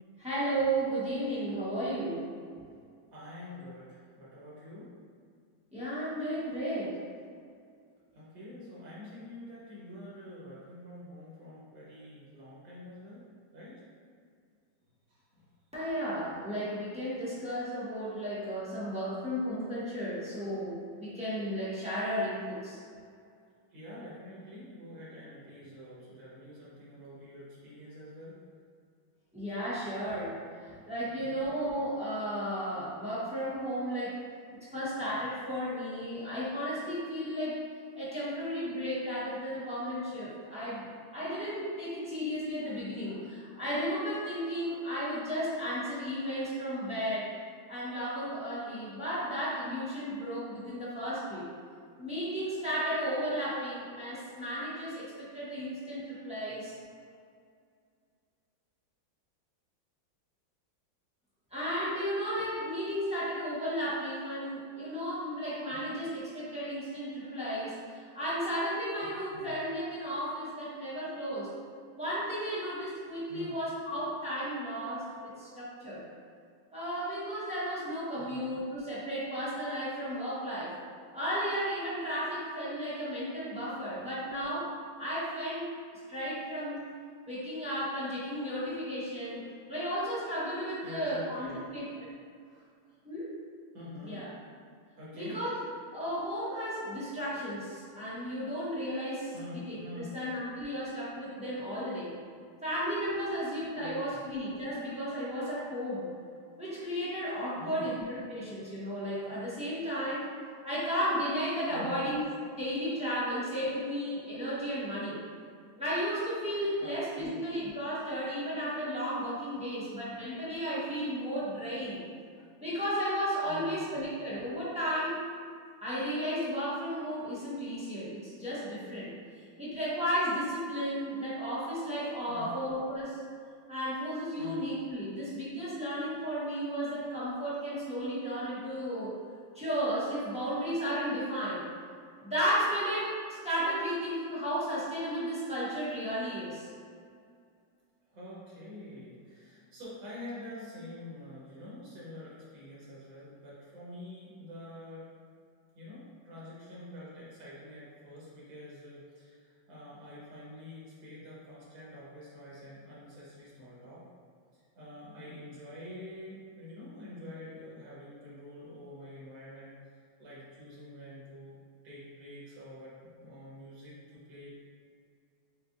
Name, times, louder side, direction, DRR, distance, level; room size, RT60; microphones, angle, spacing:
voice 1, 0.2-2.2 5.7-6.9 15.7-22.8 29.3-34.2 34.7-37.6 37.9-40.8 41.1-47.3 47.7-51.4 52.0-56.7 61.5-71.5 72.0-76.0 76.7-80.7 81.1-84.7 85.0-85.7 86.1-86.8 87.3-92.1 93.0-93.3 94.0-94.3 95.1-95.6 95.9-102.1 102.6-106.0 106.6-112.3 112.6-115.2 115.8-122.0 122.6-125.2 125.8-129.1 129.6-133.2 133.7-139.1 139.5-141.6 142.2-146.7, equal, 5° right, -11 dB, 0.8 m, -34 dB
voice 2, 3.1-4.9 8.1-13.2 13.5-13.8 15.1-15.4 23.7-28.4 31.0-31.4 69.3-69.5 73.3-73.6 78.2-78.4 90.8-91.7 92.4-93.0 93.7-94.3 95.0-95.4 99.3-100.2 103.2-103.4 103.8-104.2 107.6-107.9 111.7-112.1 116.8-117.4 123.4-124.1 132.3-132.5 134.4-134.6 148.1-155.0 155.8-164.0 164.5-169.7 170.2-172.9 173.2-174.5, left 1 dB, 75° right, -8 dB, 2.1 m, -47 dB
6.6 x 2.6 x 2.6 m, 2.2 s
omnidirectional pair, 2.1 m